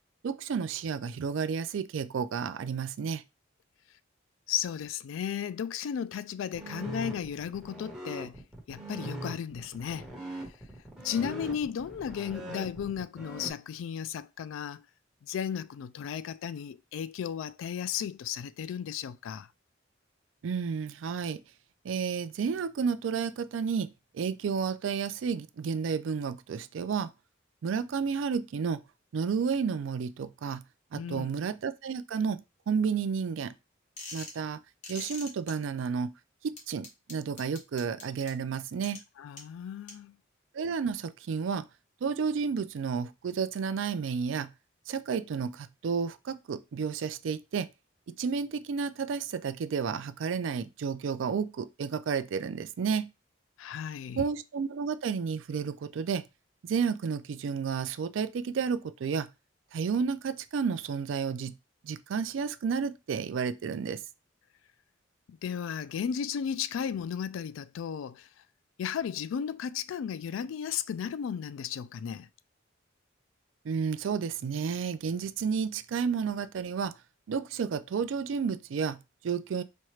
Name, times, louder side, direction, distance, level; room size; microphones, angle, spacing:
voice 1, 0.2-3.2 20.4-21.4 21.8-27.1 27.6-28.8 29.1-30.6 30.9-33.5 34.1-34.6 34.9-36.1 36.4-39.0 40.5-41.7 42.0-44.5 44.9-47.7 48.1-53.1 54.2-56.2 56.6-59.3 59.7-61.6 61.8-64.0 73.6-76.9 77.3-79.6, right 6 dB, 80° right, 0.4 m, -31 dB
voice 2, 4.5-8.4 8.7-10.1 11.0-14.8 15.2-19.5 30.9-31.4 39.2-40.2 53.6-54.2 65.3-68.3 68.8-72.3, left 8 dB, 85° left, 0.3 m, -34 dB
sound 1, 6.5-13.5, right 1 dB, 5° right, 1.2 m, -41 dB
sound 2, 34.0-34.4 34.8-35.5 36.6-38.3 38.8-39.0 39.4-39.5 39.9-40.0, left 3 dB, 40° left, 1.1 m, -41 dB
4.3 x 2.4 x 3.1 m
head